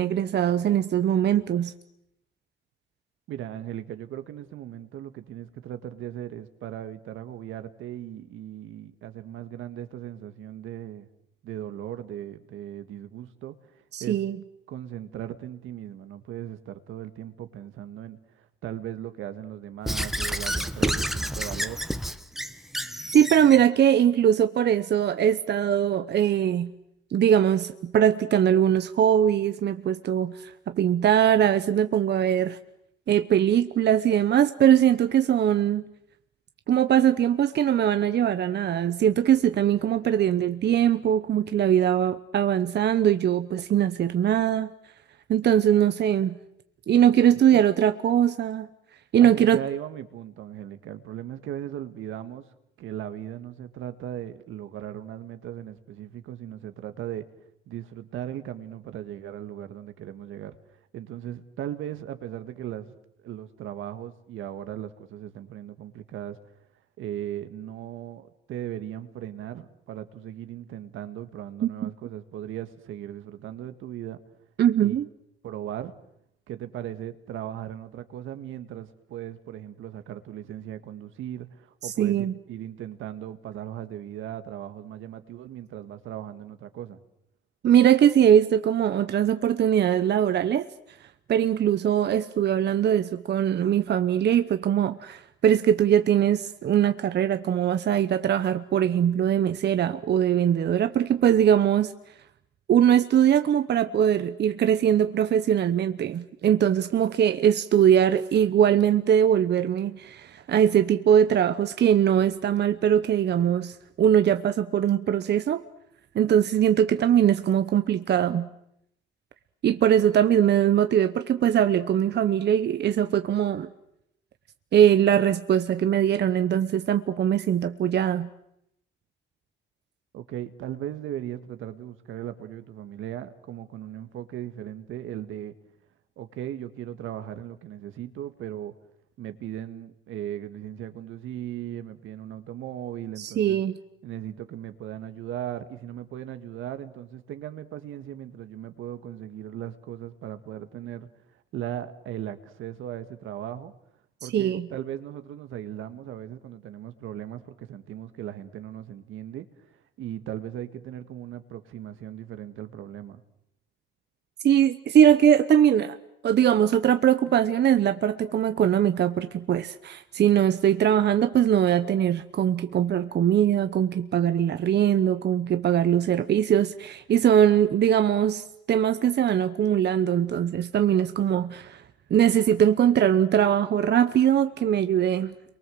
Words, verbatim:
egresados en estos momentos? Mira, Angélica, yo creo que en este momento lo que tienes que tratar de hacer es, para evitar agobiarte y, y hacer más grande esta sensación de, de dolor, de, de disgusto, es Sí, concentrarte en ti misma. No puedes estar todo el tiempo pensando en tal vez lo que hacen los demás o las empresas sin valor. sí, pero mira que incluso por eso he estado, eh, digamos, practicando algunos hobbies, me he puesto a pintar, a veces me pongo a ver eh, películas y demás, pero siento que son como pasatiempos que no me van a llevar a nada. Siento que estoy también como perdiendo el tiempo, como que la vida va avanzando y yo pues sin hacer nada. Entonces, no sé, y no quiero estudiar otra cosa, y no Ahí quiero... ya iba mi punto, Angélica. El problema es que a veces olvidamos que la vida no se trata de lograr unas metas en específico, sino se trata de disfrutar el camino para llegar al lugar donde queremos llegar. Entonces, tal vez a pesar de que las, los trabajos y ahora las cosas se estén poniendo complicadas, eh, no te deberían frenar para tú seguir intentando y probando nuevas cosas. Podrías seguir disfrutando de tu vida y Ujú. probar. ¿Qué te parece trabajar en otra cosa mientras puedes, por ejemplo, sacar tu licencia de conducir o puedes ir, Sí. ir intentando pasar hojas de vida a trabajos más llamativos mientras vas trabajando en otra cosa? Mira que sí he visto como otras oportunidades laborales, pero incluso estuve hablando de eso con mi familia y fue como, pero es que tú ya tienes una carrera, ¿cómo vas a ir a trabajar, por ejemplo, de mesera o de vendedora? Porque pues digamos, uno estudia como para poder ir creciendo profesionalmente. Entonces, como que estudiar igualmente devolverme a ese tipo de trabajos que no está mal, pero que digamos, uno ya pasó por un proceso. Entonces, siento que también es como complicado. Y por eso también me desmotivé porque pues hablé con mi familia y esa fue como eh, la respuesta que me dieron. Entonces, tampoco me siento apoyada. Ok, tal vez deberías tratar de buscar el apoyo de tu familia como con un enfoque diferente, el de, ok, yo quiero trabajar en lo que necesito, pero me piden eh, licencia de conducir, me piden un automóvil, entonces Sí, necesito que me puedan ayudar, y si no me pueden ayudar, entonces ténganme paciencia mientras yo me puedo conseguir las cosas para poder tener la, el acceso a ese trabajo. Porque sí, tal vez nosotros nos aislamos a veces cuando tenemos problemas porque sentimos que la gente no nos entiende y tal vez hay que tener como una aproximación diferente al problema. sí, sino que también, o digamos, otra preocupación es la parte como económica, porque pues si no estoy trabajando, pues no voy a tener con qué comprar comida, con qué pagar el arriendo, con qué pagar los servicios, y son, digamos, temas que se van acumulando, entonces también es como necesito encontrar un trabajo rápido que me ayude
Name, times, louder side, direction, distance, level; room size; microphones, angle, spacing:
voice 1, 0.0-1.7 13.9-14.4 23.1-26.7 27.1-32.6 33.1-35.8 36.7-44.7 45.3-46.3 46.9-48.7 49.1-49.6 71.6-71.9 74.6-75.0 81.8-82.3 87.6-90.7 91.3-101.9 102.7-115.6 116.1-118.5 119.6-123.7 124.7-128.3 143.2-143.8 154.3-154.6 164.4-166.0 166.2-181.8 182.1-185.3, right 10 dB, 60° right, 1.0 m, -21 dB
voice 2, 3.3-11.1 11.4-13.7 14.0-14.2 14.7-21.8 47.5-47.6 49.2-52.5 52.8-57.3 57.7-60.6 60.9-66.4 67.0-74.2 74.8-75.0 75.4-75.9 76.5-87.0 130.1-135.5 136.2-138.7 139.2-143.6 144.0-151.1 151.5-153.7 154.2-159.5 160.0-163.2, right 11 dB, 85° right, 1.8 m, -37 dB
Squeak / Writing, 19.9-23.6, equal, ahead, 1.3 m, -29 dB
29.5 x 23.5 x 7.7 m
cardioid pair, 90°, 20 cm